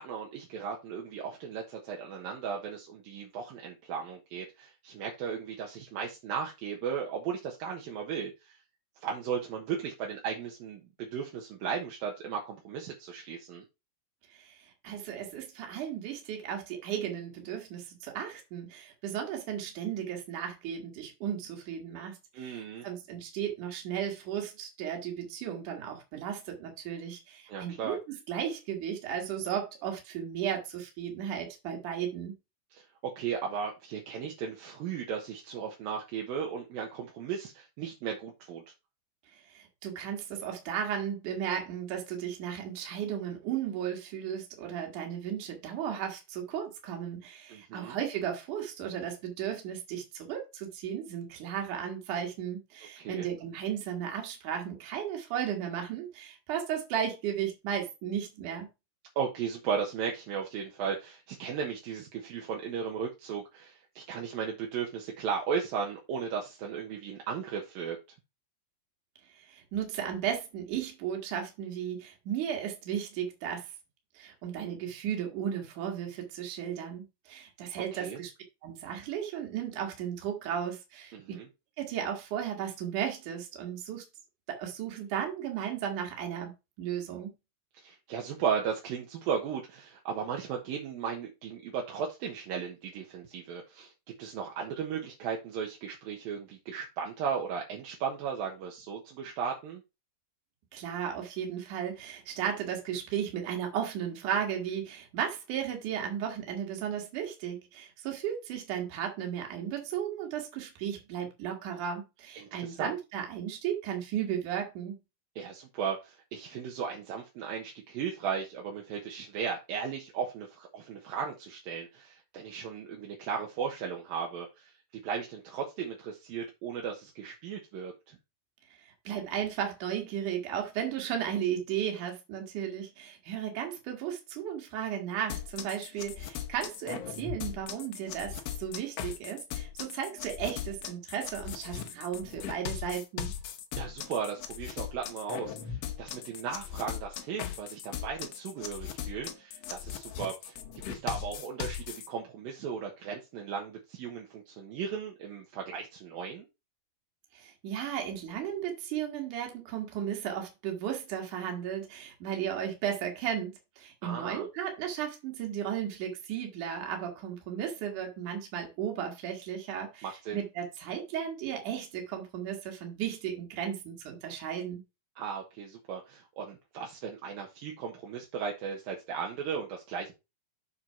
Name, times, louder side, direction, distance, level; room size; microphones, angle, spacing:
voice 1, 0.0-8.6 9.0-13.6 22.3-22.9 27.5-28.0 32.7-38.6 47.5-48.0 53.0-53.3 59.2-68.0 77.9-78.2 81.1-81.5 87.7-93.9 94.2-99.8 112.3-112.9 115.4-128.2 143.7-150.6 150.9-156.5 164.0-164.5 170.0-170.4 175.2-180.1, right 7 dB, 85° right, 3.0 m, -36 dB
voice 2, 14.3-32.3 39.3-58.7 69.3-73.7 74.1-78.3 78.6-81.2 81.8-84.0 84.5-87.3 100.7-115.0 128.8-143.3 157.3-174.8, right 9 dB, 65° right, 3.0 m, -35 dB
sound 1, 135.3-152.1, left 9 dB, 70° left, 1.5 m, -39 dB
7.4 x 4.6 x 5.7 m
omnidirectional pair, 4.0 m